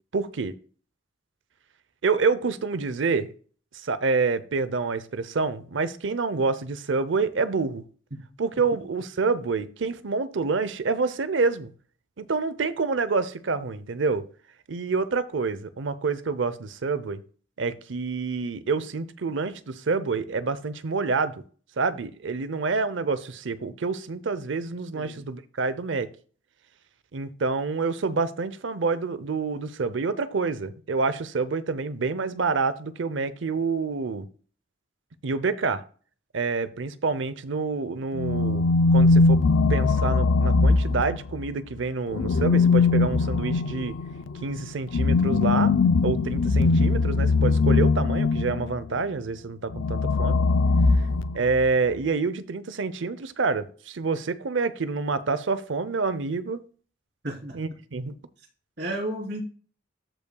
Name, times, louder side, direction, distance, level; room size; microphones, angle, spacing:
voice 1, 0.1-0.5 2.0-3.3 3.8-7.8 8.4-11.7 12.2-14.3 14.7-17.2 17.6-21.3 21.8-26.1 27.1-34.3 35.2-35.8 36.3-38.7 38.9-39.4 39.7-44.0 44.4-45.7 46.0-50.4 51.3-56.6 57.5-58.2, right 4 dB, 75° right, 0.6 m, -27 dB
sound 1, 38.1-41.5 42.1-48.7 49.7-51.7, left 3 dB, 80° left, 0.5 m, -21 dB
voice 2, 57.2-57.6 58.8-59.4, right 1 dB, 60° right, 3.4 m, -32 dB
13.5 x 5.4 x 2.3 m
head